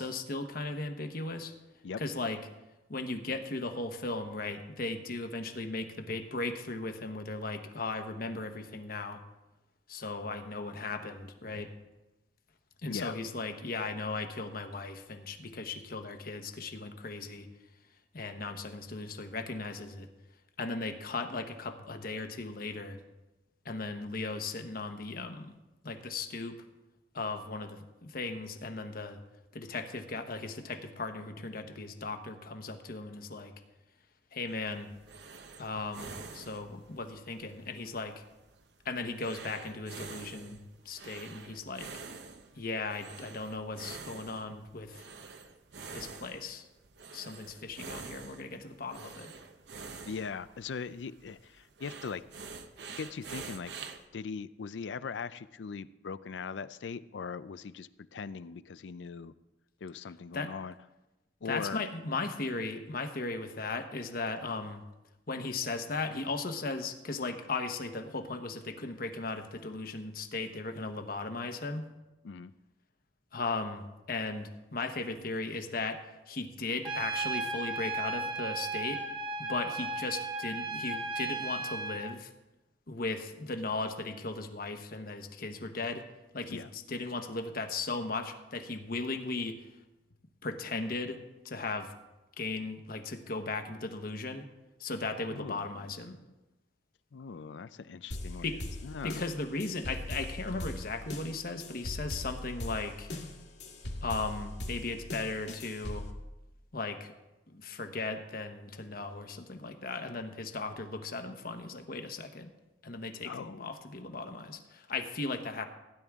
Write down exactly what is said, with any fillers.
also still kind of ambiguous. Yep. Because, like, when you get through the whole film, right, they do eventually make the breakthrough with him where they're like, oh, I remember everything now, so I know what happened, right? And yeah. so he's like, yeah, I know I killed my wife and she, because she killed our kids because she went crazy, and now I'm stuck in this delusion, so he recognizes it. And then they cut, like, a couple, a day or two later, and then Leo's sitting on the, um, like, the stoop of one of the things, and then the the detective guy, like his detective partner who turned out to be his doctor, comes up to him and is like, hey man, um, so what are you thinking? And he's like, and then he goes back into his delusion state and he's like, yeah, I, I don't know what's going on with this place. Something's fishy going here. We're going to get to the bottom of it. Yeah. So you, you have to like get you thinking, like, did he, was he ever actually truly broken out of that state, or was he just pretending because he knew there was something going that, on? Or, that's my, my theory. My theory with that is that um, when he says that, he also says, because like obviously the whole point was if they couldn't break him out of the delusion state, they were going to lobotomize him. Mm-hmm. Um, and my favorite theory is that he did actually fully break out of the state, but he just didn't, he didn't want to live with the knowledge that he killed his wife and that his kids were dead. Like he yeah. didn't want to live with that so much that he willingly pretended to have gained, like to go back into the delusion so that they would lobotomize him. Oh, that's an interesting one. Be- no. Because the reason, I, I can't remember exactly what he says, but he says something like, um, maybe it's better to like forget than to know, or something like that. And then his doctor looks at him funny. He's like, wait a second. And then they take oh. him off to be lobotomized. I feel like that happened.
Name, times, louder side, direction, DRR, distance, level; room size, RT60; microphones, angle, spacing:
voice 1, 0.0-1.5 2.0-2.4 2.9-9.2 9.9-11.7 12.8-17.5 18.1-20.1 20.6-23.0 23.6-25.6 25.8-26.6 27.1-29.2 29.5-33.5 34.3-34.9 35.6-38.2 38.8-41.9 42.6-45.0 45.9-46.6 47.1-49.3 60.3-60.5 61.4-64.8 65.3-71.9 73.3-76.0 76.3-79.0 79.4-82.3 82.9-86.0 86.3-89.7 90.4-91.2 91.4-92.0 92.4-94.4 94.8-96.2 98.4-98.6 99.0-103.1 104.0-106.1 106.7-107.1 107.5-112.5 112.8-115.7, left 3 dB, 55° left, 6 dB, 1.1 m, -37 dB
voice 2, 12.9-13.2 50.1-52.2 53.0-53.7 54.1-59.3 59.8-60.7 61.4-61.8 72.2-72.5 86.5-86.7 95.3-95.9 97.1-99.2 113.2-113.7, left 5 dB, 90° left, 15 dB, 0.5 m, -40 dB
sound 1, 34.5-54.1, right 4 dB, 70° right, 0.9 m, -48 dB
Trumpet, 76.8-82.1, right 3 dB, 25° right, 1.5 m, -35 dB
sound 2, 98.1-106.1, left 1 dB, 75° left, 2.0 m, -40 dB
16.0 x 10.0 x 3.6 m, 1.0 s
head